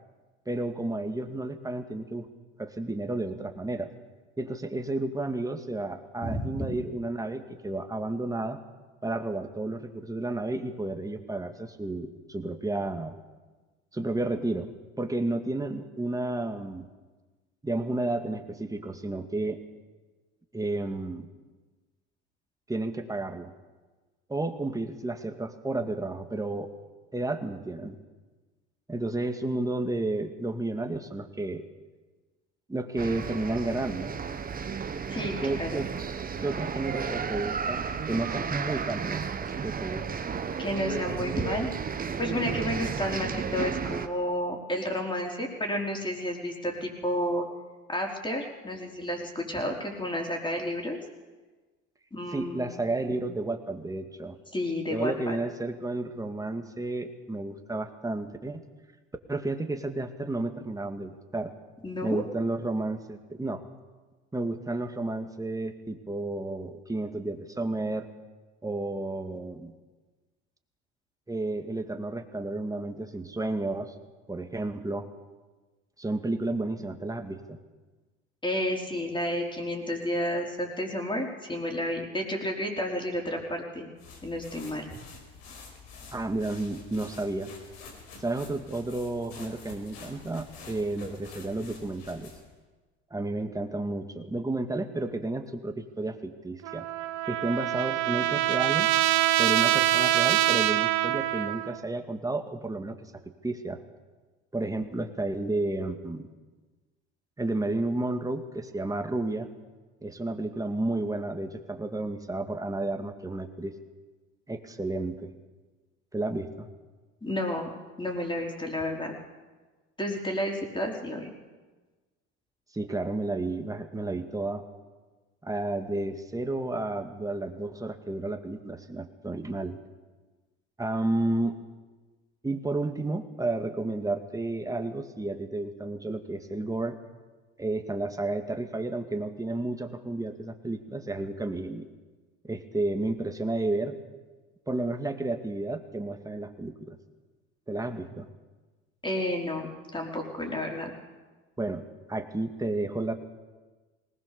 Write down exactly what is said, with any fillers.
pero como a ellos no les pagan, tienen que buscarse el dinero de otras maneras. Y entonces ese grupo de amigos se va a invadir una nave que quedó abandonada para robar todos los recursos de la nave y poder ellos pagarse su, su propia, su propio retiro, porque no tienen una, mm, digamos, una edad en específico, sino que em, tienen que pagarlo o cumplir las ciertas horas de trabajo, pero edad no tienen. Entonces es un mundo donde los millonarios son los que, los que terminan ganando. Sí, ¿Qué, claro. qué, qué otro género te gusta que no sea muy fan de tu... Que no sea muy fan. Pues mira que me gustan más que todo es como el romance, pero no sé si has visto tipo After, no sé si lo has escuchado, que fue una saga de libros. Sí, la Mm, saga de libros de Wattpad, de hecho. sí, de Todo lo que Wattpad. viene a ser con el romance me gusta bastante. Pero fíjate que esas de After no me terminaron de gustar. Me ¿No? gustan los romances, no, me gustan los romances tipo quinientos días de Summer o eh, El eterno resplandor en una mente sin sueños, por ejemplo. Son películas buenísimas, ¿te las has visto? Eh, sí, la de quinientos días of the Summer, sí me la vi. De hecho, creo que ahorita va a salir otra parte, si no estoy mal. Ah, mira, n- no sabía. ¿Sabes otro, otro género que a mí me encanta? Eh, lo que serían los documentales. A mí me encantan mucho. Documentales, pero que tengan su propia historia ficticia, que estén basados en hechos reales sobre una persona real, pero de una historia que nunca se haya contado o por lo menos que sea ficticia. Por ejemplo, está el de, mm, el de Marilyn Monroe, que se llama Rubia. Es una película muy buena. De hecho, está protagonizada por Ana de Armas, que es una actriz excelente. ¿Te la has visto? No, no me la he visto, la verdad. Entonces, ¿te la viste toda? Sí, obvio. Sí, claro, me la vi, me la vi toda. Ah, de cero a, a las dos horas que dura la película, si no estoy mal. Am, y por último, para recomendarte algo, si a ti te gusta mucho lo que es el gore, eh, está en la saga de Terrifier, aunque no tiene mucha profundidad esas películas, es algo que a mí este, me impresiona de ver, por lo menos la creatividad que muestran en las películas. ¿Te las has visto? Eh, no, tampoco, la verdad. Bueno, aquí te dejo la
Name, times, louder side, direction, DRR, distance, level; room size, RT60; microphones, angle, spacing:
voice 1, 0.5-2.3 2.6-3.9 4.4-8.6 9.0-13.2 13.9-14.7 15.0-16.9 17.6-19.6 20.5-21.3 22.7-23.5 24.3-26.7 27.1-28.0 28.9-31.6 32.7-34.1 35.4-35.9 36.4-37.8 38.1-40.2 52.3-54.4 54.9-58.6 59.3-61.5 62.0-63.6 64.3-68.1 68.6-69.7 71.3-73.9 74.3-75.1 76.0-77.6 86.1-87.5 88.2-92.3 93.1-96.9 97.3-98.9 99.3-103.1 103.4-103.8 104.5-106.3 107.4-109.5 110.0-113.7 114.5-115.3 116.1-116.7 122.7-124.6 125.4-129.8 130.8-131.6 132.4-137.0 137.6-141.9 142.4-144.0 144.7-147.0 147.7-148.3 151.6-153.1, right 2 dB, 10° right, 6 dB, 2.1 m, -32 dB
voice 2, 6.2-6.7 35.1-35.9 40.6-41.7 42.2-47.5 47.9-51.0 52.1-52.7 54.5-55.4 61.8-62.2 78.4-83.9 84.2-84.8 117.2-117.7 118.0-119.1 120.0-121.3 149.0-150.9, left 1 dB, 15° left, 2 dB, 4.5 m, -31 dB
sound 1, 33.0-44.1, right 6 dB, 30° right, 1.4 m, -33 dB
Foley - Feet shuffling and sweeping on carpet, 84.0-92.5, left 4 dB, 80° left, 4.8 m, -48 dB
Trumpet, 96.6-101.8, right 16 dB, 70° right, 1.0 m, -25 dB
19.5 x 19.5 x 7.0 m, 1.3 s
supercardioid pair, 85°, 31 cm